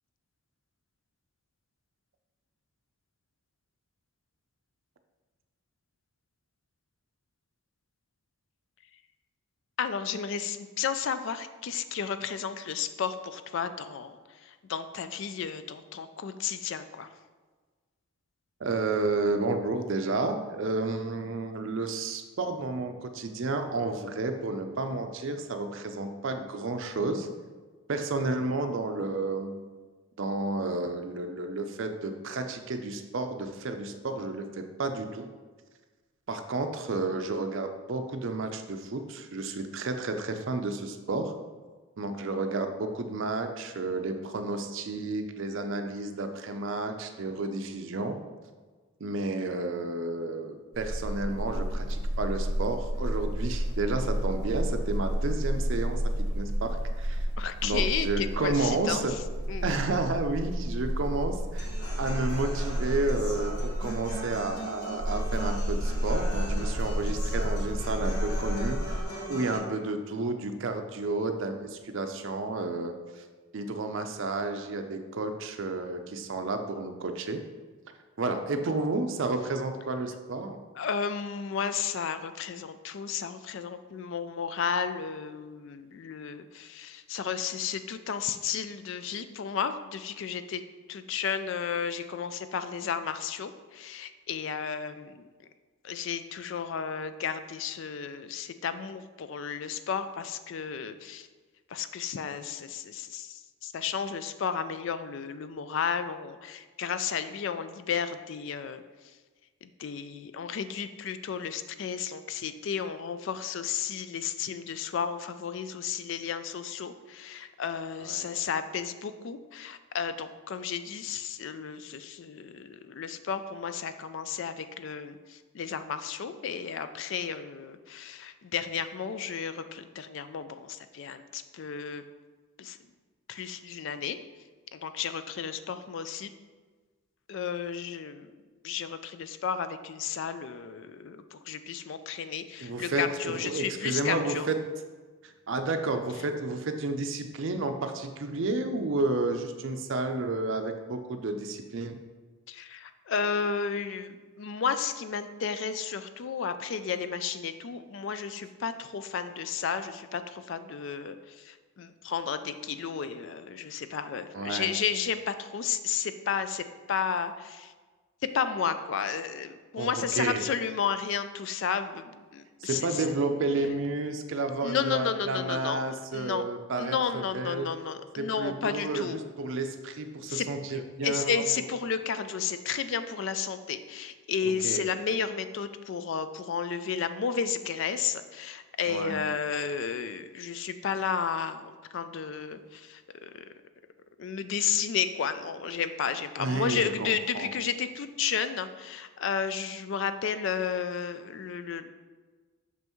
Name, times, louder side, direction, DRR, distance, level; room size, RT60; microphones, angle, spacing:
voice 1, 9.8-17.1 57.4-59.1 59.5-59.7 69.5-69.7 80.8-90.6 90.9-95.3 95.8-101.3 101.7-108.8 109.6-132.0 132.6-132.8 133.3-134.2 134.7-136.3 137.3-138.3 138.6-144.5 152.5-167.7 168.3-172.9 174.6-175.8 176.1-176.4 176.8-179.2 180.3-180.5 181.0-193.4 194.2-201.9, left 7 dB, 55° left, 11 dB, 0.3 m, -32 dB
voice 2, 18.6-27.3 27.9-29.6 30.2-35.3 36.3-41.3 42.0-48.2 49.0-57.3 57.6-59.1 59.6-73.2 73.5-77.4 78.2-80.6 118.0-118.3 142.6-144.6 145.2-152.0 164.3-164.7 169.8-170.4 172.6-177.7 178.2-181.4 184.4-184.8 188.9-189.2 196.4-197.5, right 3 dB, 60° right, 7 dB, 0.5 m, -31 dB
sound 1, 50.7-69.0, equal, 85° right, 0.8 m, -30 dB
Human voice / Acoustic guitar, 61.6-69.6, equal, 85° left, 1.3 m, -40 dB
6.1 x 5.5 x 3.0 m, 1.3 s
head